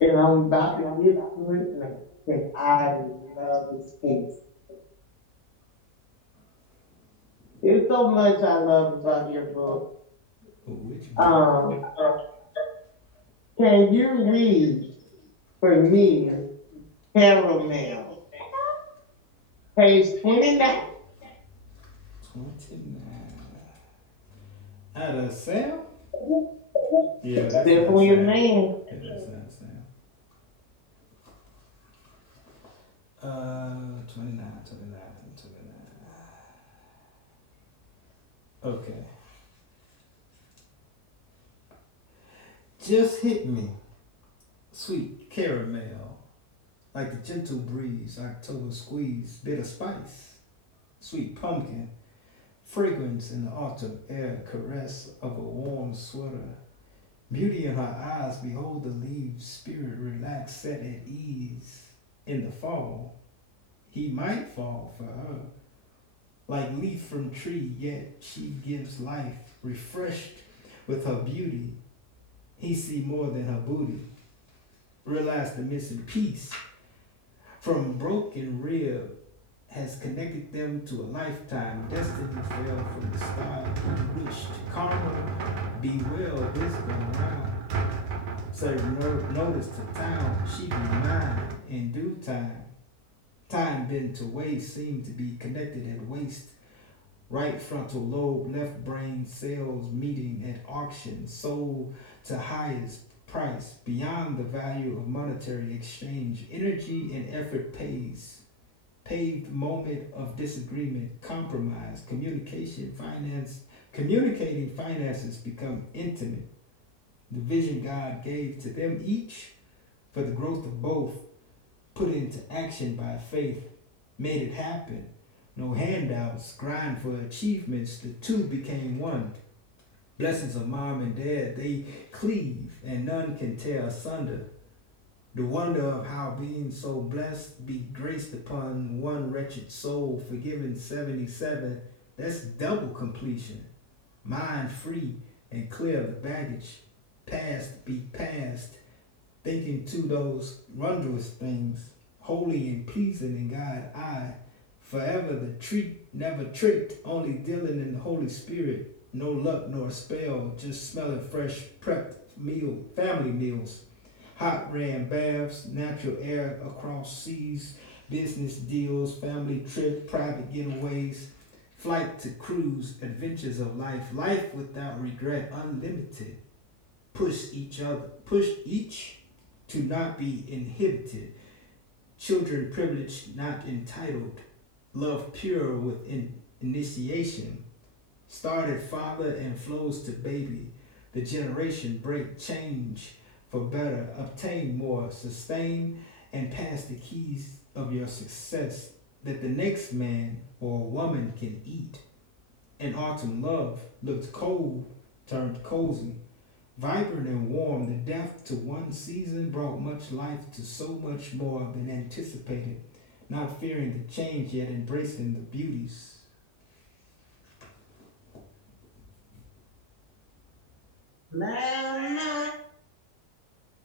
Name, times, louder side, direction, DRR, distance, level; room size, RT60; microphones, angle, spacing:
voice 1, 0.0-2.0 2.3-4.2 7.6-9.8 11.2-12.1 12.5-12.6 13.6-14.9 15.6-16.4 17.1-18.7 19.8-20.8 21.2-21.3 26.2-26.4 26.9-27.1 27.5-28.7 29.0-29.2, left 3 dB, 70° left, -5 dB, 1.2 m, -20 dB
voice 2, 10.7-11.4 22.1-23.9 24.3-24.7 24.9-25.9 27.2-28.3 28.9-29.8 31.2-31.3 32.3-32.9 33.2-36.9 38.6-39.4 42.2-43.8 44.7-46.2 46.9-50.4 51.0-51.9 52.2-56.6 57.3-61.9 62.3-63.1 63.9-65.5 66.5-71.7 72.6-74.1 75.0-76.7 77.4-79.2 79.7-87.6 88.5-92.7 93.5-96.9 97.3-103.0 103.3-108.4 109.0-116.4 117.3-119.5 120.1-121.1 122.0-123.6 124.2-125.1 125.6-129.3 130.2-134.5 135.3-141.8 142.2-143.6 144.2-145.1 145.5-146.8 147.3-148.7 149.4-151.9 152.2-158.8 159.1-162.1 162.4-163.8 164.0-176.3 177.1-179.1 179.7-181.7 182.2-184.3 184.9-186.3 186.6-187.6 188.3-198.9 199.2-201.9 202.8-204.9 205.3-206.2 206.8-216.2 217.4-217.5 217.9-218.1, left 2 dB, 55° left, -2 dB, 1.2 m, -32 dB
sound 1, 81.7-91.5, right 4 dB, 80° right, 1.2 m, -31 dB
voice 3, 221.3-222.5, equal, 15° right, -4 dB, 0.5 m, -29 dB
3.4 x 3.2 x 3.3 m, 0.64 s
omnidirectional pair, 1.8 m